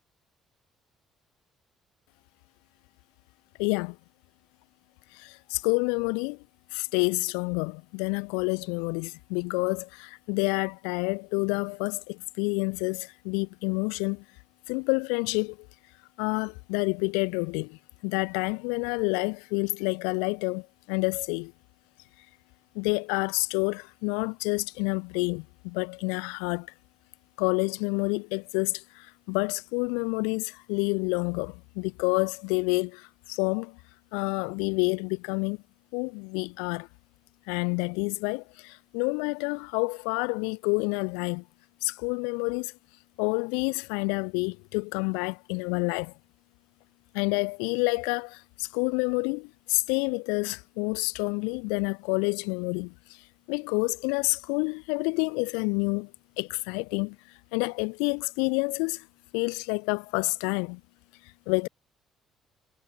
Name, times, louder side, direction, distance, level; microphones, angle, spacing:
voice 1, 3.6-4.0 5.1-6.4 6.7-14.2 14.7-15.7 16.2-21.5 22.7-26.7 27.4-33.8 34.1-35.6 35.9-36.9 37.5-41.4 41.8-42.7 43.2-46.1 47.1-53.2 53.5-56.1 56.4-57.2 57.5-59.1 59.3-60.8 61.5-61.7, left 38 dB, 75° left, 0.3 m, -28 dB
hypercardioid pair, 50°, 0 cm